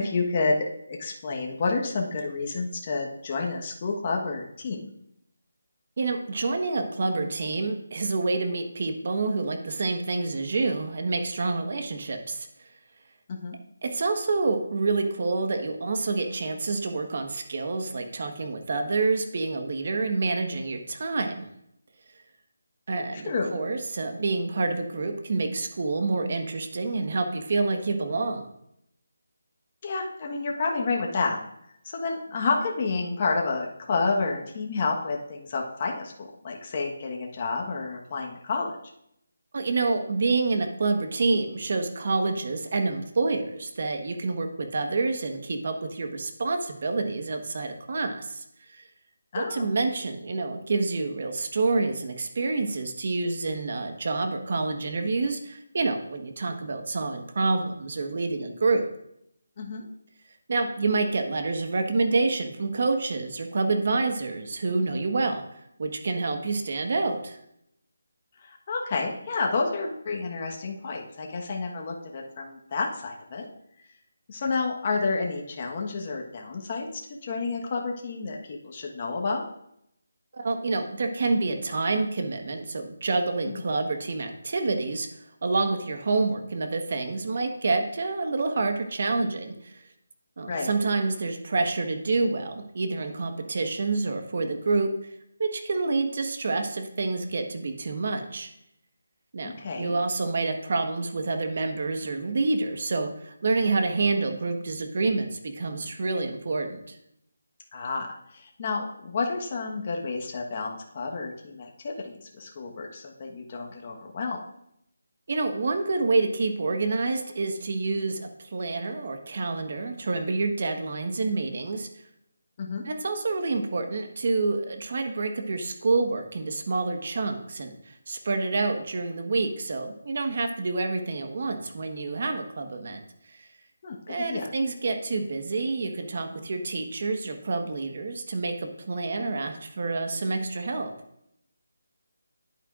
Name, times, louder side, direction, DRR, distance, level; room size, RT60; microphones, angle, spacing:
voice 1, 0.0-4.9 13.3-13.6 23.1-23.6 29.8-31.4 31.8-38.7 49.3-49.7 59.6-59.8 68.4-73.5 74.3-76.9 77.2-79.4 83.4-83.6 90.5-90.7 99.4-100.0 107.7-108.1 108.3-114.4 122.6-122.8 133.8-134.5, left 3 dB, 35° left, 0 dB, 1.3 m, -30 dB
voice 2, 6.0-12.5 13.8-21.5 22.9-28.5 39.5-48.4 48.7-48.8 49.3-58.8 60.5-65.4 65.8-67.4 80.3-85.1 85.4-89.7 90.4-94.9 95.4-98.5 99.3-99.5 99.8-107.0 115.3-121.9 122.8-133.4 134.1-140.9, right 3 dB, 55° right, 5 dB, 1.3 m, -28 dB
10.0 x 8.8 x 2.5 m, 0.75 s
figure-of-eight pair, 165°, 0 cm